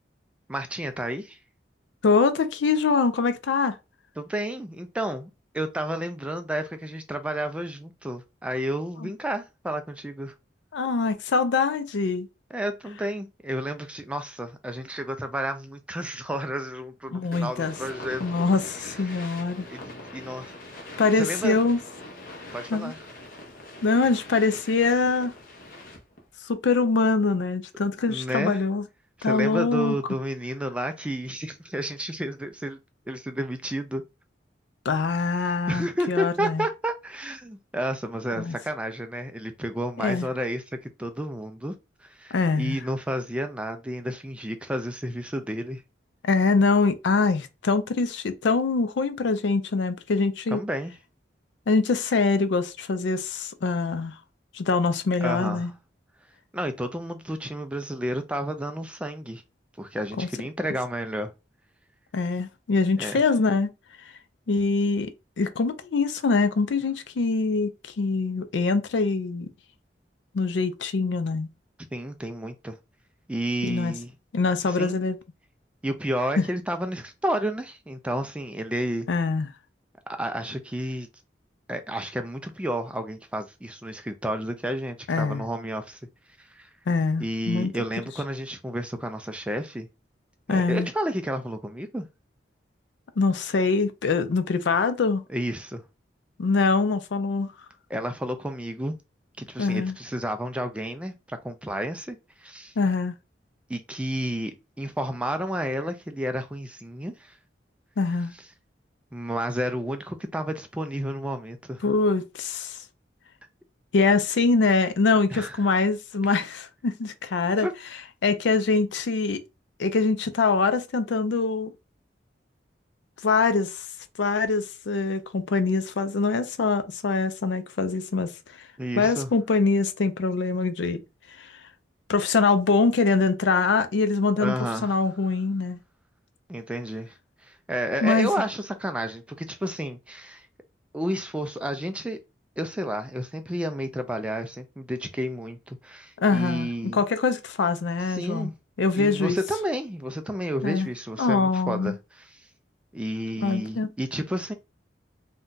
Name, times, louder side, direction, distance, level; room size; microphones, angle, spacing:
voice 1, 0.5-1.4 4.2-5.3 5.5-10.3 12.5-18.2 18.8-19.3 19.7-20.8 21.1-21.6 22.5-23.0 28.1-28.6 29.2-32.8 33.1-34.0 35.7-40.6 41.0-41.8 42.0-45.8 50.5-50.9 55.2-55.7 56.5-59.4 59.8-61.3 63.0-63.2 71.9-72.8 73.3-74.1 74.7-75.0 75.8-79.1 80.2-81.1 81.7-86.0 86.4-86.7 87.2-89.9 90.5-92.1 95.3-95.8 97.9-99.0 99.4-102.7 103.7-107.4 109.1-111.9 115.3-115.6 117.6-117.7 128.8-129.3 134.4-134.9 136.5-137.1 137.4-140.5 140.9-142.2 142.6-147.0 148.0-148.5 148.9-152.5 152.9-154.5, equal, 5° right, 0.3 m, -31 dB
voice 2, 2.0-3.8 9.0-9.1 10.7-12.3 17.1-17.7 18.2-19.7 21.0-21.8 22.7-22.9 23.8-25.3 26.4-28.8 29.2-30.0 34.9-36.6 38.4-38.6 40.0-40.3 42.3-42.8 46.2-50.6 51.7-54.1 54.5-55.7 60.2-60.3 62.1-63.7 64.5-69.5 70.3-71.5 73.6-73.9 74.3-75.2 76.4-76.5 79.1-79.5 85.1-85.4 86.9-87.7 90.5-90.9 93.2-95.2 96.4-97.5 99.6-99.9 102.8-103.2 108.0-108.3 111.8-112.8 113.9-117.7 118.2-119.4 119.8-121.7 123.2-123.8 124.2-128.3 129.0-131.0 131.4-131.5 132.1-134.6 134.8-135.8 138.0-138.3 146.2-148.5 148.8-149.4 150.6-150.9 151.2-152.0 153.4-153.9, left 4 dB, 75° left, 0.4 m, -24 dB
sound 1, 17.3-26.2, left 1 dB, 50° left, 0.8 m, -42 dB
2.6 x 2.2 x 3.7 m
head